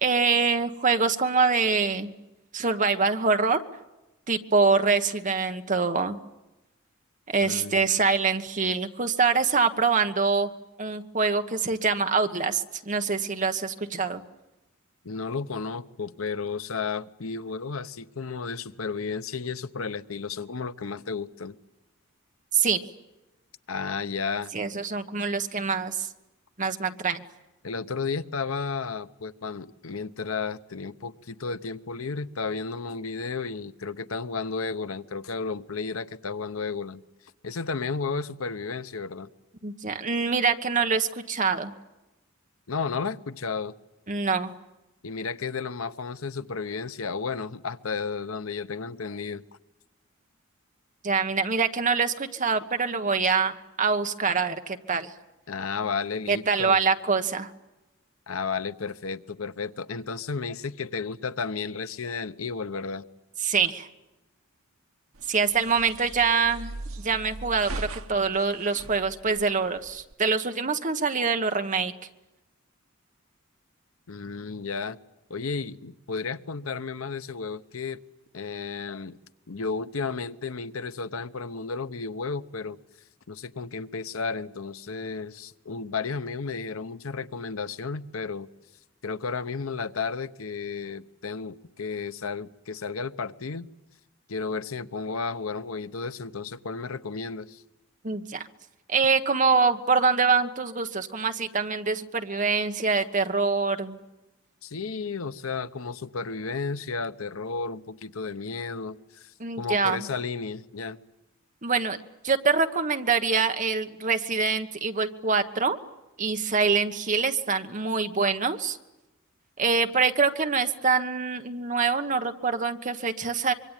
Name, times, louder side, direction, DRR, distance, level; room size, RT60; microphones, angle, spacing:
voice 1, 0.0-2.1 2.5-3.6 4.3-6.2 7.3-10.5 10.8-14.2 22.5-22.8 24.5-26.1 26.6-27.2 39.6-41.7 44.1-44.5 51.0-55.1 56.3-57.5 63.4-63.9 65.3-66.7 67.0-71.9 98.0-98.5 98.9-104.0 109.4-110.1 111.6-115.8 116.2-118.8 119.6-123.5, right 4 dB, 40° right, 7 dB, 1.4 m, -25 dB
voice 2, 7.4-7.9 15.0-21.5 23.7-24.5 27.6-37.0 37.4-39.3 42.7-43.7 45.0-49.4 55.5-56.8 58.3-63.0 74.1-75.0 75.3-78.0 78.3-79.2 79.5-82.8 83.3-88.5 89.0-93.7 94.3-97.6 104.6-111.0, left 4 dB, 85° left, 12 dB, 0.9 m, -33 dB
sound 1, 65.2-70.1, right 2 dB, 85° right, 1.2 m, -40 dB
25.5 x 24.0 x 9.1 m, 1.0 s
head